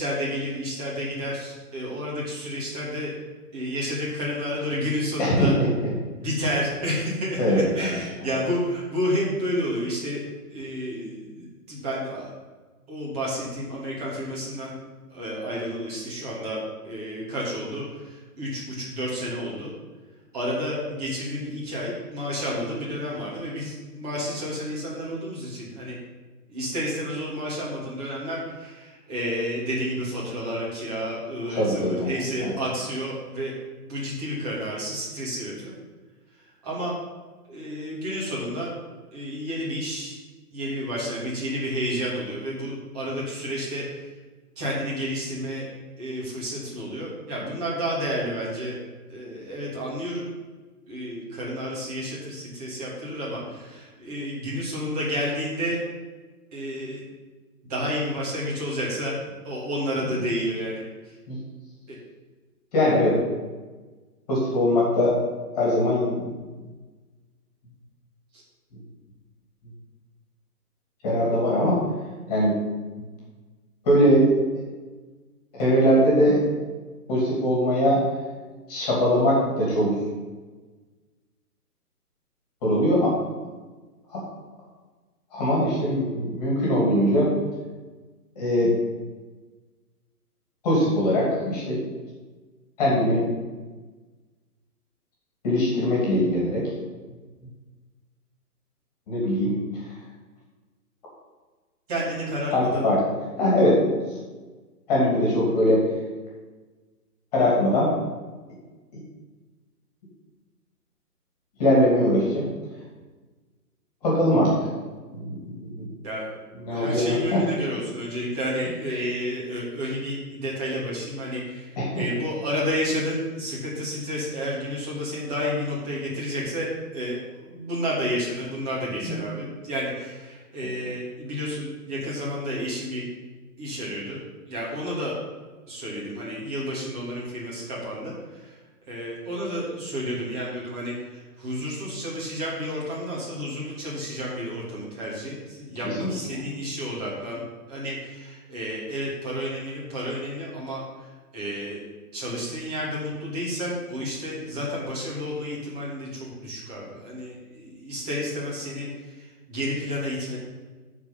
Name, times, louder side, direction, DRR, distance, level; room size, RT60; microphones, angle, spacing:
voice 1, 0.0-3.1 3.5-5.5 6.2-10.2 10.5-12.3 12.9-14.8 15.1-19.7 20.3-26.0 26.5-33.5 33.8-35.7 36.3-36.9 37.5-38.7 39.1-40.2 40.5-44.1 44.6-45.6 46.0-48.8 49.1-50.3 50.9-55.8 56.5-57.0 57.6-59.2 59.4-61.1 61.9-62.0 68.3-68.4 101.9-102.9 116.0-116.3 116.7-133.1 133.6-134.2 134.5-135.2 135.7-138.6 138.9-147.4 147.7-151.8 152.1-160.4, equal, 25° right, -5 dB, 2.9 m, -31 dB
voice 2, 5.2-5.7 7.4-7.9 31.5-32.1 32.4-32.5 61.3-61.4 62.7-63.2 64.3-65.2 65.5-66.3 71.0-71.8 72.3-72.7 73.8-74.3 75.5-76.4 77.1-78.0 78.7-80.1 82.6-83.1 84.1-84.2 85.3-87.3 88.4-88.7 90.6-91.8 92.8-93.2 95.4-96.7 99.1-99.5 102.5-103.0 103.4-103.8 104.9-105.8 107.3-107.9 111.6-112.4 114.0-114.6 115.1-115.9 116.6-117.4 121.8-122.0 129.0-129.1 146.0-146.1, equal, 25° left, -5 dB, 2.8 m, -21 dB
12.0 x 4.8 x 5.5 m, 1.3 s
hypercardioid pair, 165°, 47 cm